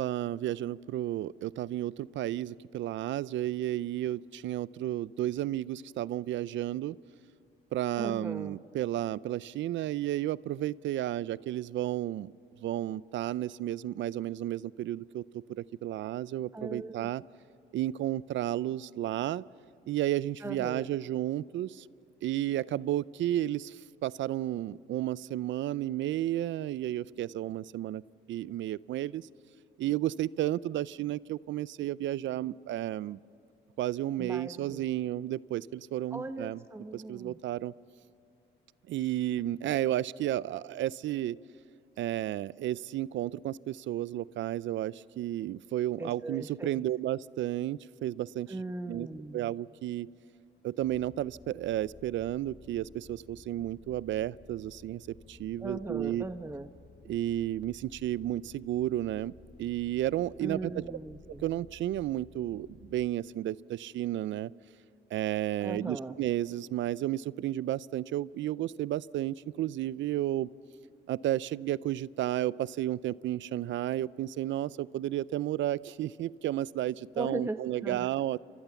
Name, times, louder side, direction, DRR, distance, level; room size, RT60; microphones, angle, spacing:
voice 1, 0.0-6.9 7.7-12.3 12.6-15.2 15.8-17.2 17.7-19.4 19.9-21.7 22.2-23.6 24.0-28.0 28.3-29.2 29.8-33.2 33.8-36.6 36.9-37.7 38.9-41.4 42.0-48.5 48.9-49.1 49.3-50.1 50.6-55.0 55.4-56.2 57.1-57.7 58.0-59.3 59.6-60.8 61.4-64.5 65.1-70.5 71.1-78.4, right 13 dB, 70° right, 21 dB, 0.5 m, -32 dB
voice 2, 8.0-8.6 16.5-17.1 20.4-20.9 34.2-34.9 36.1-37.4 46.0-46.8 48.5-49.4 55.6-56.7 60.4-61.5 65.6-66.2 77.2-78.1, right 2 dB, 10° right, 9 dB, 0.9 m, -39 dB
sound 1, 50.8-63.1, left 3 dB, 35° left, 2.0 m, -56 dB
30.0 x 26.0 x 7.1 m, 2.8 s
cardioid pair, 90°, 20 cm